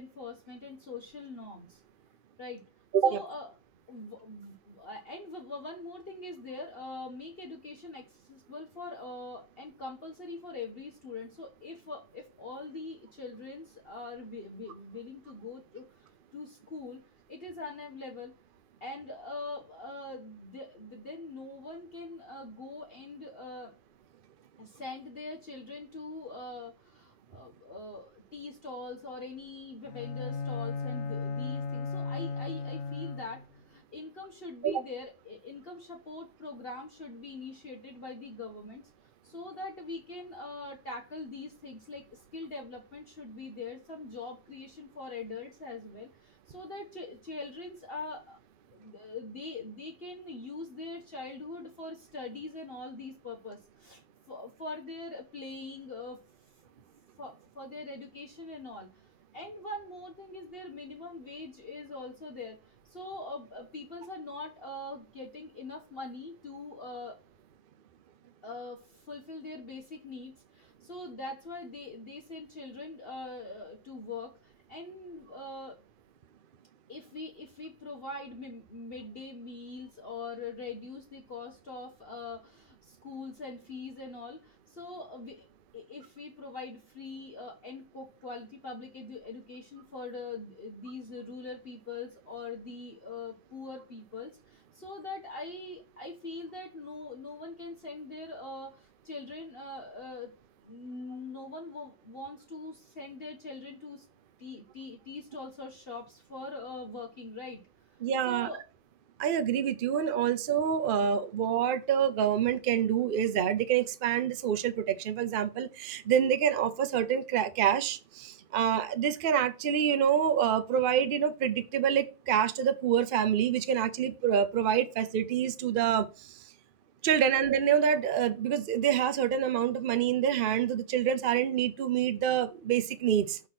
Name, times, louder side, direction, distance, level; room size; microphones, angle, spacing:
voice 1, 0.0-1.8 2.4-2.6 3.0-3.5 3.9-15.9 16.3-17.0 17.3-18.3 18.8-23.7 24.6-38.8 39.2-48.4 48.7-56.2 57.2-58.9 59.3-62.6 62.8-67.2 68.4-75.8 76.9-85.5 85.7-100.3 100.6-104.0 104.4-107.6 108.3-108.6, left 3 dB, 40° left, 1.3 m, -43 dB
Bowed string instrument, 29.9-33.6, left 4 dB, 65° left, 0.7 m, -35 dB
voice 2, 108.0-108.5 109.2-126.3 127.0-133.4, right 9 dB, 65° right, 0.5 m, -27 dB
6.6 x 3.8 x 5.8 m
omnidirectional pair, 1.7 m